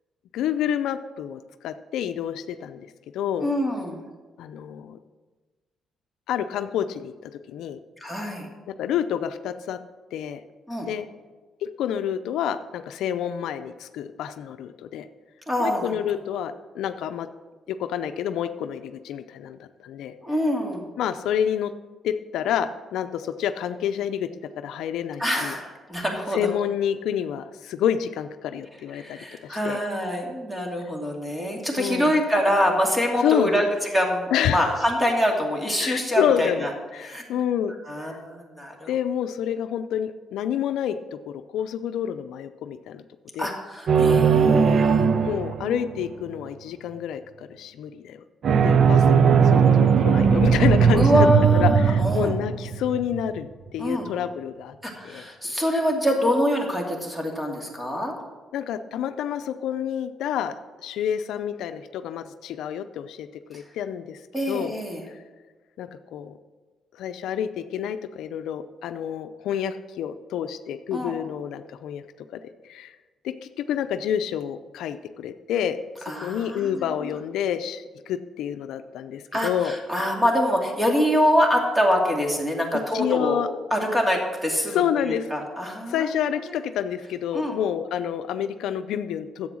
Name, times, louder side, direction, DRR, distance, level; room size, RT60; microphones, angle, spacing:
voice 1, 0.3-3.5 4.4-5.0 6.3-7.8 8.7-9.8 10.1-10.4 10.8-11.0 11.6-15.1 15.6-17.3 17.7-20.1 21.0-21.7 22.0-24.3 24.6-25.5 26.4-29.8 31.8-32.2 33.2-33.5 34.3-34.6 35.8-36.7 36.9-37.7 38.9-43.0 43.3-43.5 45.2-48.2 48.6-51.3 51.5-54.8 55.0-55.2 58.5-60.5 60.8-64.2 64.5-64.7 65.8-66.4 67.0-72.0 72.3-72.4 72.7-72.9 73.2-73.3 73.7-79.7 82.9-83.5 84.7-85.3 85.9-89.5, left 9 dB, 85° left, 10 dB, 0.5 m, -28 dB
voice 2, 3.3-4.0 8.0-8.5 10.7-10.9 15.5-15.9 20.2-20.9 25.2-26.4 28.9-36.7 37.0-37.4 37.8-38.9 43.4-45.1 50.9-52.3 53.8-54.1 54.8-58.1 63.5-63.6 64.3-65.0 70.9-71.2 76.1-77.1 79.3-83.4 83.7-86.2 86.5-86.6 87.3-87.6, equal, 10° right, 1 dB, 2.5 m, -25 dB
sound 1, 43.9-46.1 48.4-53.4, right 6 dB, 55° right, 0.6 m, -19 dB
11.0 x 7.8 x 6.3 m, 1.3 s
cardioid pair, 90°, 0 cm